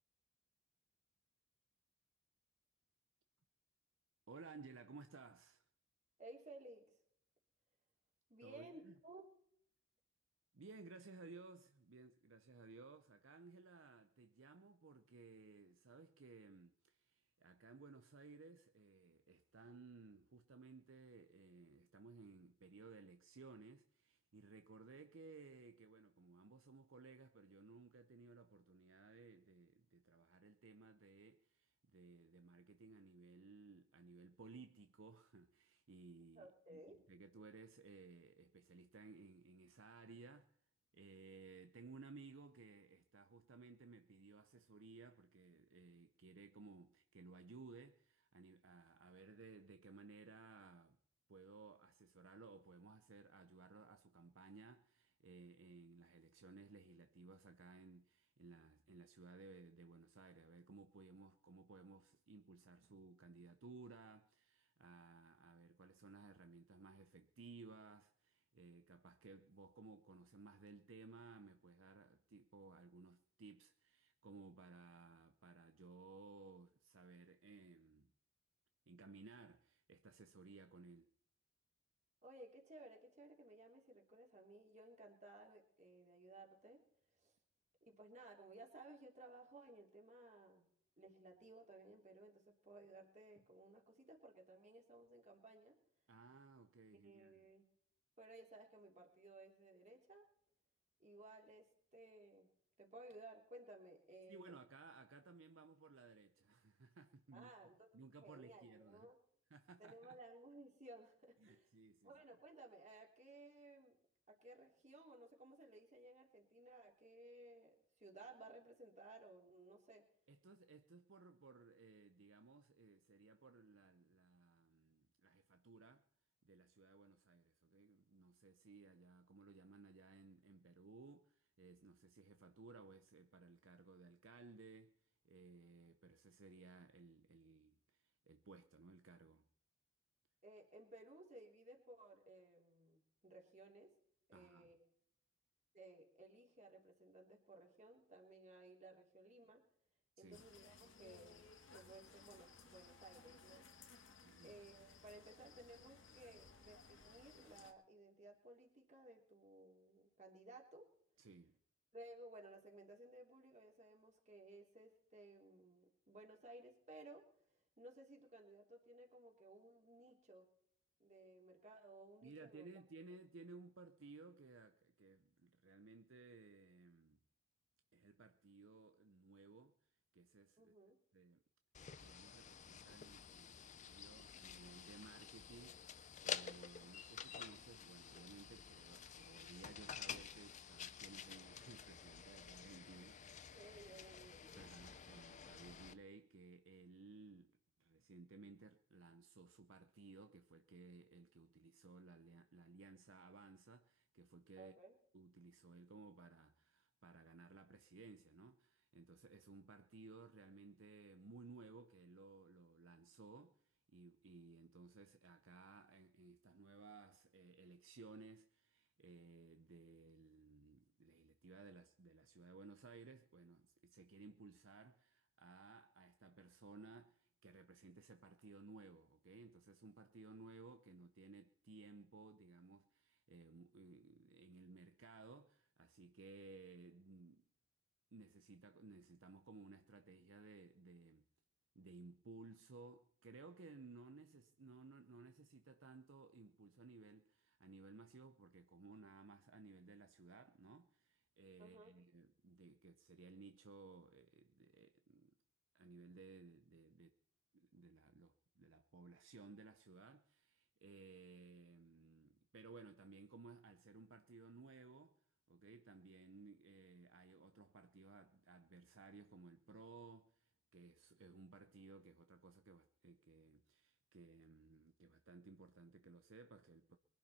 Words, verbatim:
Hola Ángela, ¿cómo estás? Hey Félix, ¿Todo bien, bien? ¿tú? Bien, gracias a Dios. Bien, gracias a Dios. Acá Ángela, te llamo porque sabes que mm, acá en Buenos Aires eh, están justamente, eh, estamos en periodo de elecciones y recordé que, que, bueno, como ambos somos colegas, pero yo nunca he tenido la oportunidad de, de- de trabajar el tema de, de- de marketing a nivel, a nivel político. Y, Ok. y sé que tú eres eh, especialista en, en- en esa área. Eh, tengo un amigo que está justamente me pidió asesoría porque eh, quiere como que lo ayude a, ni- a- a ver de, de qué manera puedo asesorarlo o podemos hacer ayudarlo a su campaña eh, en las elecciones legislativas acá en, en la, en la ciudad de, de Buenos Aires, a ver cómo podemos, cómo podemos impulsar su candidatura, a, a ver cuáles son las herramientas más efectivas. Eh, capaz que vos como conoces más del tema, me puedes dar tipo algunos tips como para, para yo saber em, encaminar esta asesoría con él. Oye, qué chévere, qué chévere que me llames y recuerdes a mí. Yo encantada de, eh, de ayudarte. Y pues nada, como ya sabes, yo trabajo en el tema legislativo también en Perú, entonces puedo ayudarte con unas cositas porque también estamos en campaña. Ah, ok, genial. Eh, pero ya sabes que mi partido es de derecha. Igual este, te puedo ayudar. Cuéntame. Sí, bueno, eh, acá, acá también vamos por la derecha, nunca, Ah, entonces, nunca por la genial, izquierda. tenemos, tenemos la misma visión. Sí, sí, sí. Bueno, cuéntame, ¿a qué, a qué región, o no sé cómo se le dice allá en Argentina, a qué ciudad va a representar, o no sé? Esto es, esto es por, por eh, digamos, eh, sería por la, la, mm, la jefatura de la ciudad de Buenos Aires, ¿ok? No sé si allá, ¿cómo lo llaman allá en, en Perú? Es, no sé si es jefatura o es eh, para el cargo de alcalde, eh, pero ese sería el, el, el puesto, ¿no? El cargo. Eh, en Perú se divide por em, regiones, Ajá. eh, se elige a representantes por región, también hay la región Lima, Sí. entonces digamos que, que puede ser Buenos, Buenos Aires, ¿no? Eh, para empezar, tenemos que definir la identidad política de tu candidato. Sí. Luego, bueno, la segmentación de público ya sabemos que es este, mm, Buenos Aires, pero no sé si tu candidato tiene como que un nicho de mercado o un nicho Mira, tiene, tiene, geográfico. tiene un partido que, ac- que realmente eh, es el partido nuevo, que ese es, Ujú. este, digamos, representa el, el desafío a nivel de marketing. Eh, no sé si conoces, bueno, obviamente pod- podría yo saber que sabes quién es el, el presidente de acá de Argentina. Obvio, obvio, obvio. Ajá, eh, Javier Milei, que él recientemente lanzó su partido, que fue el que, el que utilizó la, alia- la Alianza Avanza, que fue el que Ok. utilizó él como para, para ganar la presidencia, ¿no? Entonces es un partido realmente muy nuevo que él lo, lo lanzó y, y entonces acá en, en estas nuevas eh, elecciones eh, del- legislativa de la, de la ciudad de Buenos Aires, bueno, se se quiere impulsar a, a esta persona que represente ese partido nuevo, ¿ok? Entonces es un partido nuevo que no tiene tiempo, digamos, eh, mu- eh, en el mercado, así que mm, necesita, necesitamos como una estrategia de, de- de impulso. Creo que no, neces- no, no, no necesita tanto impulso a nivel, a nivel masivo, porque como nada más a nivel de la ciudad, ¿no? Ajá. Eh, de, que sería el nicho eh, de- a nivel de, de- de- de la, los- de la población de la ciudad. Eh, pero bueno, también como al ser un partido nuevo, ¿ok? También eh, hay otros partidos ad- adversarios como el PRO, que es, es un partido que es otra cosa que, bas- eh, que, que, mm, que es bastante importante que lo sepas, que el PRO.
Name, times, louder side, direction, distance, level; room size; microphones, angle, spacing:
voice 1, 4.3-5.7 8.4-9.0 10.5-36.8 37.1-40.5 40.9-51.0 51.3-78.1 78.9-81.1 96.1-97.5 104.3-107.5 107.9-109.1 109.5-110.2 111.4-112.1 120.3-126.1 126.4-134.9 135.2-139.5 144.3-144.7 150.2-150.5 154.2-154.6 161.2-161.6 172.2-177.2 177.9-179.7 180.1-180.7 181.1-181.4 182.0-193.5 194.6-204.7 205.1-237.4 238.1-241.3 241.8-255.3 255.7-257.1 257.5-265.2 265.5-277.0, right 4 dB, 70° right, 0.7 m, -59 dB
voice 2, 6.2-7.0 8.3-9.2 36.4-37.0 82.2-86.8 87.2-87.3 87.8-90.7 91.0-95.7 96.9-97.6 98.2-100.2 101.0-102.5 102.8-104.6 107.3-107.9 108.2-109.2 109.8-111.7 112.0-114.0 114.3-120.0 140.4-143.9 144.3-144.9 145.7-149.6 150.2-151.4 151.7-153.7 154.4-160.8 161.9-167.2 167.8-170.4 171.0-172.7 180.6-181.0 193.5-194.7 204.6-204.9 251.6-251.9, right 2 dB, 35° right, 3.3 m, -59 dB
sound 1, 150.3-157.7, left 4 dB, 65° left, 1.7 m, -62 dB
sound 2, 181.7-195.9, left 8 dB, 35° left, 0.5 m, -51 dB
22.5 x 11.5 x 4.3 m
head